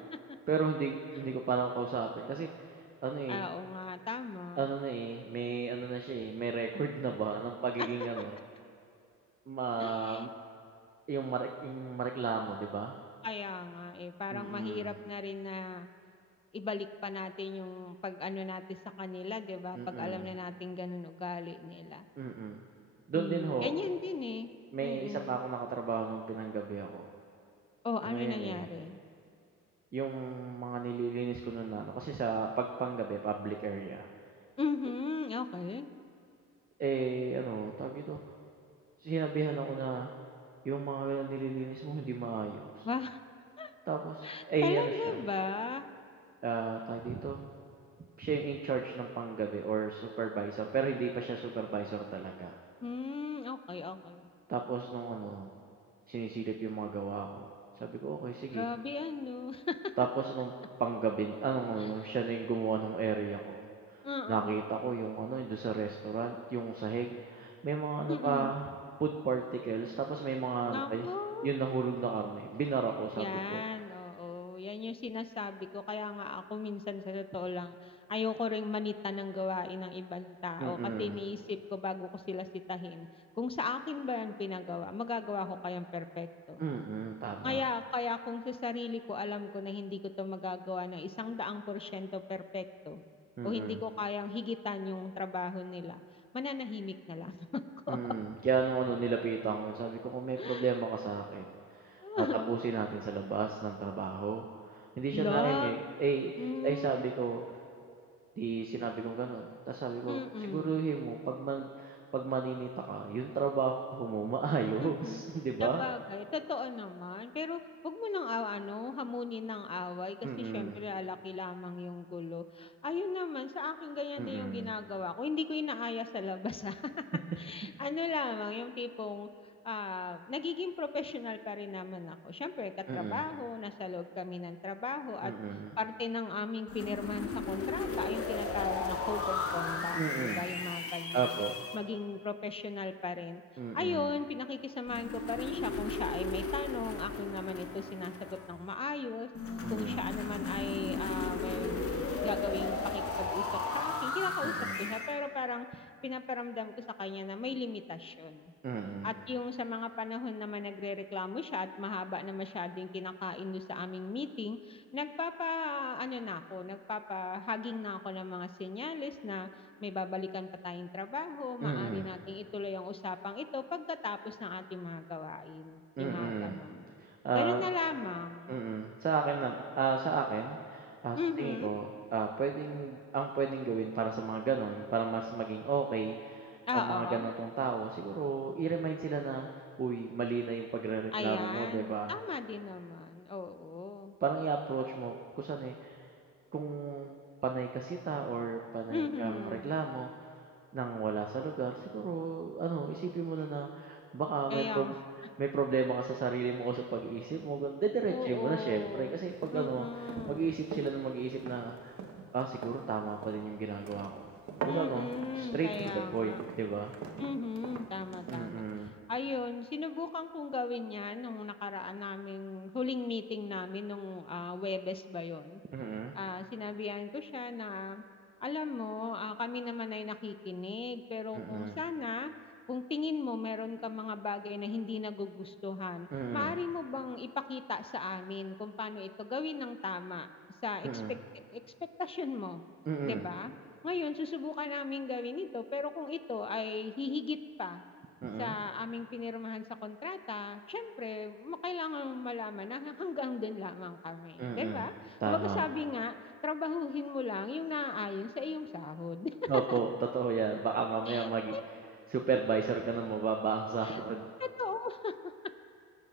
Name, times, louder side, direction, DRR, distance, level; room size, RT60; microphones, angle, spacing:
voice 1, 0.5-3.5 4.6-8.4 9.5-10.3 11.1-13.0 14.3-14.9 19.7-20.3 22.2-22.6 23.1-23.7 24.7-27.1 28.0-28.7 29.9-34.1 36.8-38.2 39.0-40.1 40.6-42.9 43.9-45.2 46.4-47.4 48.2-52.6 54.5-55.5 56.1-58.7 60.0-60.5 60.8-64.0 64.3-68.6 69.0-71.1 71.4-73.6 80.6-81.2 86.6-87.6 93.4-93.8 97.9-107.6 108.4-115.8 120.2-120.8 124.2-124.7 132.9-133.2 135.2-135.7 139.9-140.4 141.1-141.5 143.6-144.1 149.6-150.0 154.4-154.8 158.6-159.1 171.6-172.1 176.0-176.6 177.0-177.6 178.5-192.1 194.2-196.1 196.5-197.1 197.4-200.4 200.7-204.9 205.4-212.0 212.3-214.3 214.6-215.1 215.3-216.9 218.3-218.9 225.7-226.1 231.3-231.8 236.1-236.5 240.8-241.1 242.9-243.3 248.2-248.6 254.4-254.8 255.2-255.6 259.5-261.6 262.1-264.3, right 5 dB, 30° right, 4 dB, 0.6 m, -34 dB
voice 2, 3.3-4.7 7.8-7.9 9.8-10.3 13.2-15.9 16.5-22.1 23.1-24.5 24.8-25.4 27.8-29.0 34.6-35.9 42.8-43.2 43.6-43.7 44.2-45.9 52.8-54.3 58.5-59.9 61.8-62.1 64.0-64.6 68.1-68.5 70.6-71.5 73.2-83.1 83.4-86.6 87.4-93.0 93.4-96.0 96.3-97.6 97.9-98.0 100.4-100.7 102.0-102.5 105.1-105.8 106.4-107.0 110.1-110.8 114.8-115.2 115.6-126.9 127.4-141.3 141.7-143.4 143.7-149.3 149.7-151.8 152.2-153.5 153.7-158.5 159.0-169.5 169.8-176.9 177.3-178.6 181.2-181.8 186.7-187.3 191.1-194.2 198.9-199.7 204.5-205.0 208.1-209.2 209.5-210.5 214.6-216.4 217.2-225.6 226.1-228.0 228.4-232.3 232.7-236.1 236.3-240.3 240.6-241.2 241.5-241.6 242.0-242.6 243.0-243.5 243.8-247.8 248.4-256.2 256.4-259.8 261.1-261.6 263.8-264.0 264.4-265.3, left 4 dB, 20° left, 12 dB, 0.5 m, -37 dB
sound 1, 136.7-141.8 144.9-148.7 149.4-155.1, left 4 dB, 50° left, 1.0 m, -35 dB
sound 2, 209.3-218.9, right 6 dB, 70° right, 1.0 m, -44 dB
18.5 x 6.4 x 3.6 m, 2.5 s
cardioid pair, 90°, 30 cm